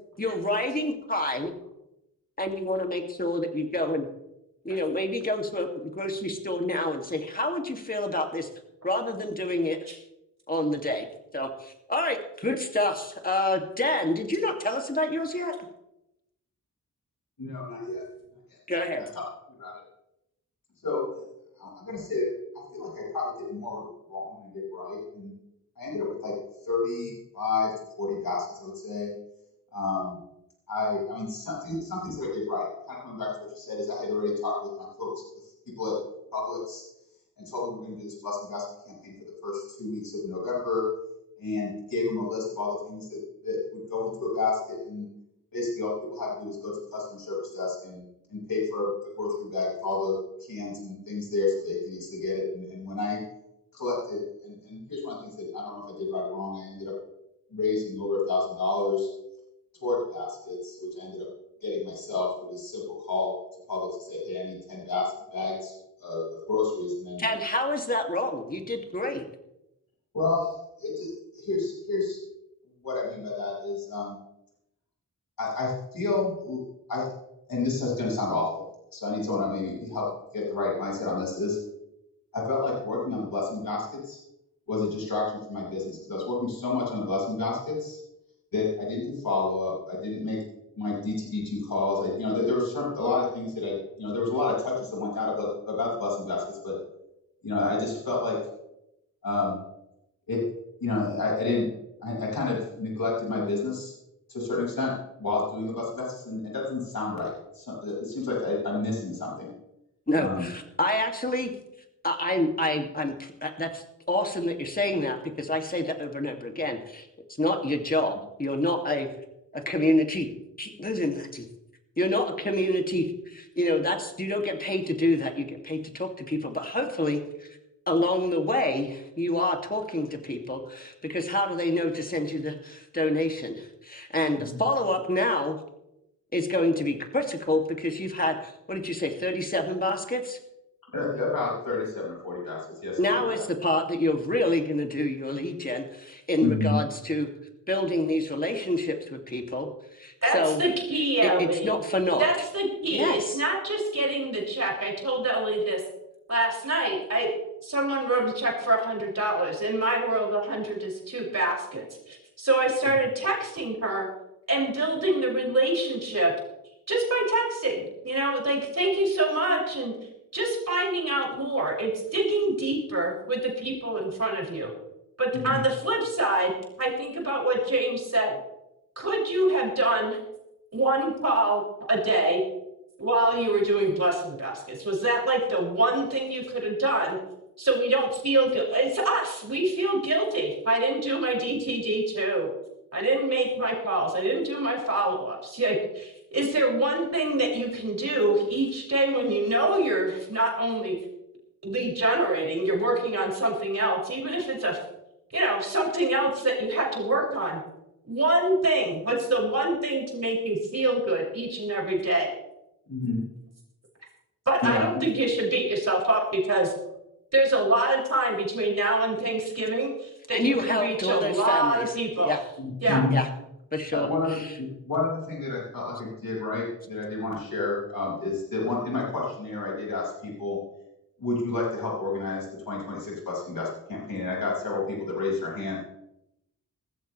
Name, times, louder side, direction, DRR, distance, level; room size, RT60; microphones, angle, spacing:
voice 1, 0.2-1.5 2.4-4.1 4.6-8.5 8.8-9.8 10.5-11.1 11.3-15.6 18.7-19.0 67.2-69.2 110.1-111.5 112.0-117.1 117.4-119.1 119.5-120.3 120.6-121.4 122.0-127.2 127.9-135.6 136.3-140.4 143.0-147.3 147.7-149.7 149.9-150.6 151.2-152.3 152.9-153.4 220.3-221.9 222.2-222.4 223.1-223.3 223.7-224.1, left 1 dB, 25° left, 4 dB, 2.5 m, -27 dB
voice 2, 17.4-18.0 19.1-19.2 19.6-19.7 20.8-21.0 21.6-22.2 22.7-25.3 25.8-26.3 26.6-27.7 28.0-29.1 29.7-30.2 30.7-33.3 33.5-35.3 35.8-35.9 36.3-36.8 37.5-39.1 39.4-40.8 41.4-43.2 43.4-45.1 45.5-48.0 48.3-48.9 49.2-50.1 50.5-53.2 53.7-56.9 57.5-59.1 59.8-61.3 61.6-62.8 63.1-63.3 63.7-65.7 66.0-67.2 70.1-71.1 71.3-72.2 72.8-74.2 75.4-76.6 76.9-77.0 77.5-78.6 78.9-80.0 80.3-81.6 82.3-84.2 84.7-88.0 88.5-90.4 90.8-96.7 97.4-98.4 99.2-99.6 100.3-100.4 100.8-101.7 102.0-103.9 104.3-104.9 105.2-109.5 110.1-110.5 134.4-134.5 140.9-143.4 146.4-146.8 175.3-175.6 212.9-213.2 214.6-215.0 222.6-223.2 223.9-230.6 231.2-235.8, left 3 dB, 85° left, -5 dB, 6.0 m, -30 dB
voice 3, 150.2-151.7 152.2-155.8 156.3-157.3 157.6-164.1 164.5-166.3 166.9-169.9 170.3-174.7 175.2-176.5 176.8-178.4 179.0-180.2 180.7-181.6 181.9-182.4 183.0-187.2 187.6-192.5 192.9-201.0 201.6-204.8 205.3-207.6 208.1-212.3 214.5-216.7 217.3-222.4 222.8-223.0, right 1 dB, 50° right, -2 dB, 6.5 m, -25 dB
20.5 x 15.0 x 3.4 m, 0.84 s
wide cardioid pair, 65°, 34 cm